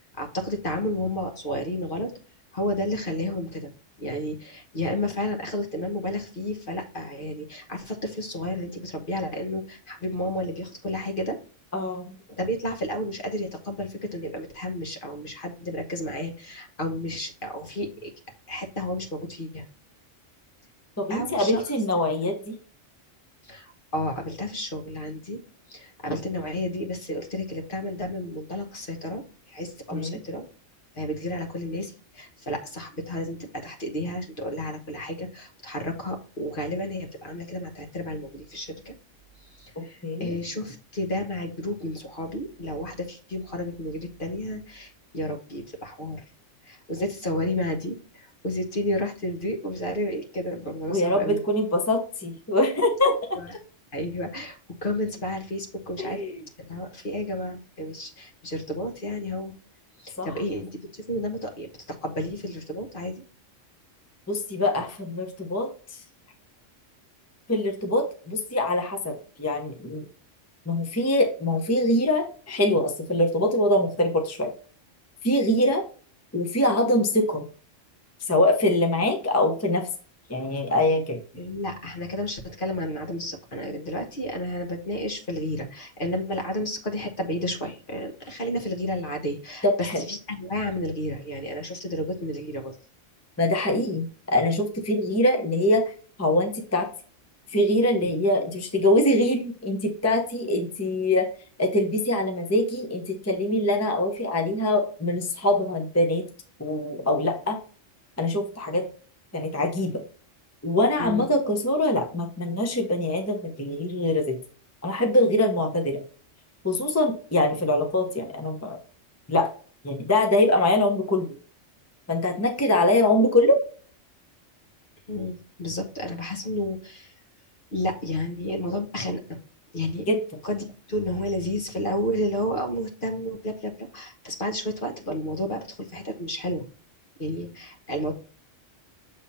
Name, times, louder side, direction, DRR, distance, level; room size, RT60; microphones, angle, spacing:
voice 1, 0.1-2.1 2.5-3.7 4.0-11.4 12.3-18.1 18.5-19.6 21.1-21.6 23.4-25.4 25.7-30.5 30.9-38.9 39.5-46.2 46.6-51.4 53.4-53.5 53.9-56.3 56.6-59.5 60.0-63.2 81.4-92.8 98.0-98.1 111.0-111.3 125.1-127.1 127.7-129.4 129.7-130.1 130.4-136.6 137.2-138.1, left 1 dB, 45° left, 3 dB, 1.3 m, -31 dB
voice 2, 11.7-12.1 21.0-22.6 29.9-30.2 39.8-40.3 50.9-53.4 56.0-56.4 60.2-60.3 64.3-66.0 67.5-69.1 69.4-70.0 70.7-74.5 75.2-75.8 76.3-77.4 78.3-79.9 80.3-81.2 89.6-90.0 93.4-95.9 96.2-96.9 97.5-101.3 101.6-106.3 106.6-107.6 108.2-108.9 109.3-109.9 110.6-114.4 114.8-116.0 116.6-118.8 119.3-119.5 119.8-121.2 122.1-123.6 130.1-130.2, left 1 dB, 15° left, 4 dB, 0.9 m, -23 dB
7.2 x 3.6 x 4.2 m, 0.41 s
omnidirectional pair, 1.3 m